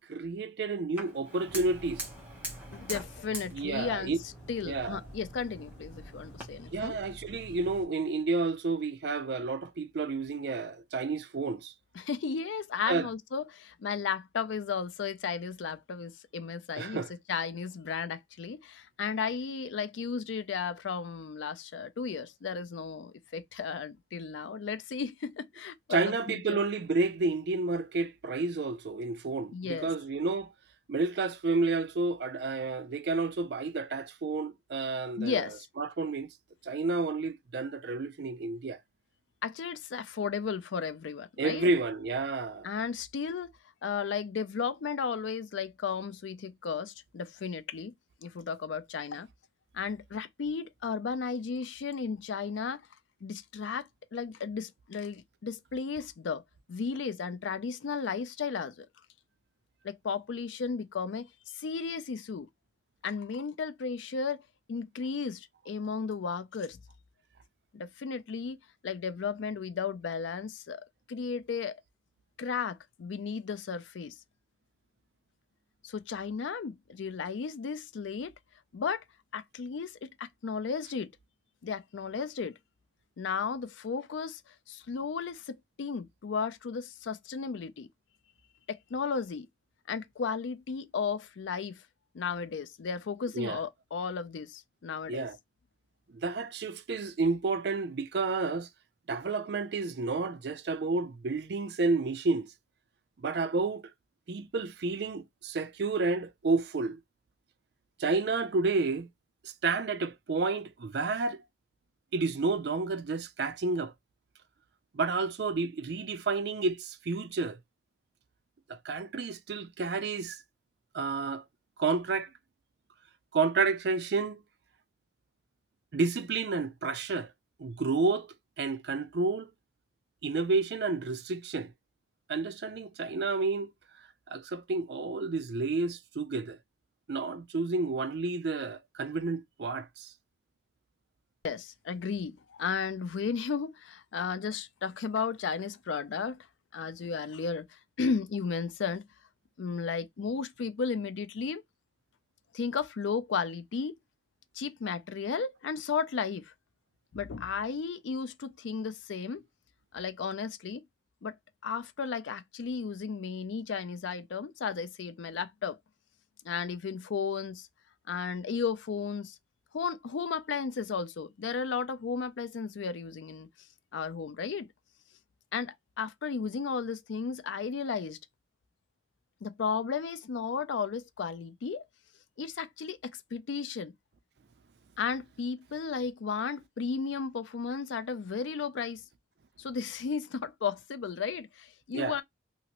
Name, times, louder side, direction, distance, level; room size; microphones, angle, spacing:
voice 1, 0.1-2.1 3.5-4.2 4.6-5.0 6.7-11.7 12.9-13.1 16.8-17.1 25.9-30.5 30.9-35.4 35.8-36.3 36.6-38.8 41.4-42.7 93.3-93.6 95.1-95.4 96.1-98.7 99.1-102.5 103.2-103.9 104.3-107.0 108.0-109.1 109.4-111.4 112.1-113.9 114.9-117.6 118.7-120.4 120.9-121.4 121.8-122.3 123.3-124.4 125.9-127.3 127.6-129.5 130.2-131.7 132.3-133.7 134.3-136.6 137.1-140.1 191.9-192.2, right 3 dB, 60° right, 0.4 m, -30 dB
Fire, 1.0-6.4, right 1 dB, 10° right, 0.9 m, -44 dB
sound 1, 1.5-7.9, right 1 dB, 25° left, 1.3 m, -49 dB
voice 2, 2.7-7.0 11.9-17.0 17.3-26.6 29.5-29.9 35.2-35.6 39.4-41.7 42.6-43.5 43.8-47.9 48.2-49.3 49.7-52.8 53.2-56.4 56.7-58.9 59.8-62.5 63.0-64.4 64.7-66.8 67.7-68.6 68.8-71.8 72.4-74.2 75.8-78.3 78.7-79.0 79.3-81.1 81.6-82.6 83.2-87.9 88.7-89.5 89.9-91.8 92.1-95.3 141.4-146.5 146.7-147.7 148.0-149.0 149.6-151.6 152.5-153.9 154.5-156.5 157.1-159.4 159.9-160.8 161.2-161.3 161.6-165.8 166.4-167.7 168.1-169.4 169.7-173.5 173.9-174.7 175.5-178.2 179.4-181.8 182.4-183.9 185.0-189.0 189.6-192.2, left 6 dB, 80° left, 0.4 m, -34 dB
2.9 x 2.5 x 2.9 m
head